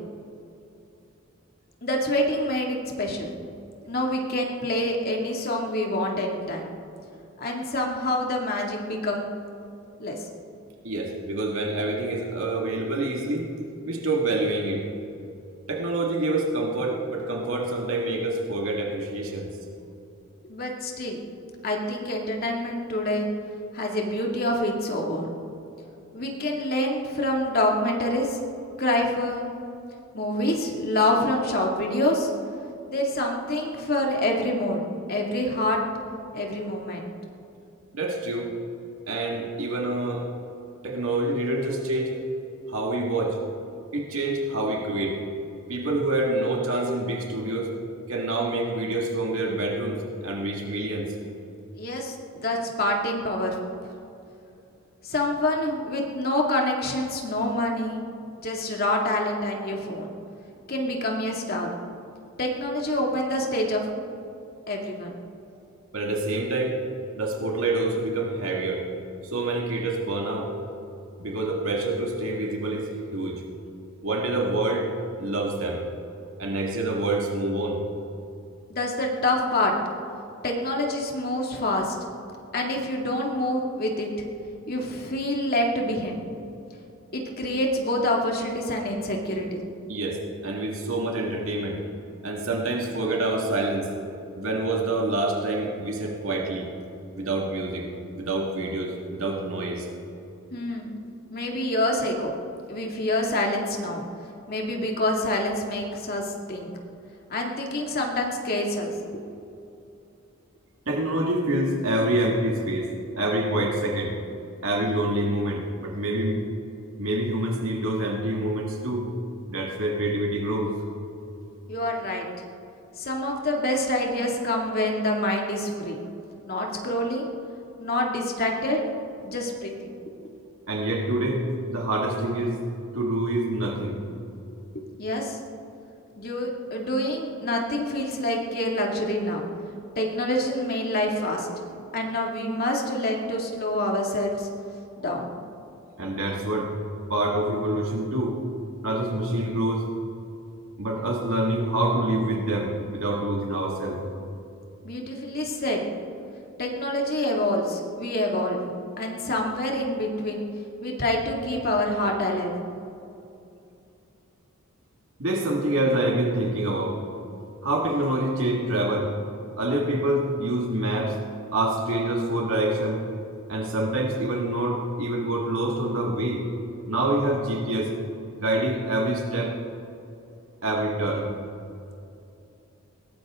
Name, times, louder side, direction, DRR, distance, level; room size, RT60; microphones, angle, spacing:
voice 1, 1.8-3.3 3.9-6.7 7.4-9.3 10.0-10.2 20.4-21.2 21.6-23.3 23.7-25.3 26.1-28.4 28.8-29.5 30.1-32.3 32.9-34.8 35.1-35.8 36.3-37.0 51.7-53.6 55.0-58.0 58.4-60.1 60.7-61.7 62.4-63.9 64.7-65.2 78.7-79.7 80.4-82.0 82.5-84.1 84.7-86.3 87.1-89.7 100.5-100.9 101.3-102.3 102.7-104.0 104.5-106.7 107.3-109.2 121.7-122.3 123.0-126.0 126.4-127.3 127.8-128.8 129.2-130.3 134.7-135.4 136.2-139.5 140.0-141.5 141.9-144.5 145.0-145.3 154.8-155.8 156.6-160.4 160.8-162.5, left 1 dB, 45° left, 0 dB, 2.3 m, -26 dB
voice 2, 10.8-13.5 13.9-14.8 15.7-19.5 37.9-38.5 39.1-40.3 40.8-42.2 42.7-43.4 43.9-45.2 45.7-47.7 48.1-51.2 65.9-66.8 67.2-68.9 69.2-70.5 71.2-73.4 74.0-74.9 75.2-75.8 76.4-77.8 89.9-91.8 92.2-93.9 94.4-96.7 97.2-97.9 98.1-99.9 110.9-114.2 114.6-116.5 117.0-119.1 119.5-120.8 130.7-132.6 132.9-134.0 146.0-146.7 147.1-148.4 148.8-149.9 150.8-154.0 165.2-167.0 167.6-169.1 169.6-171.2 171.5-173.1 173.5-176.5 176.9-177.9 178.3-179.5 180.6-181.3, right 1 dB, 85° right, 0 dB, 2.0 m, -26 dB
21.0 x 18.0 x 3.7 m, 2.7 s
head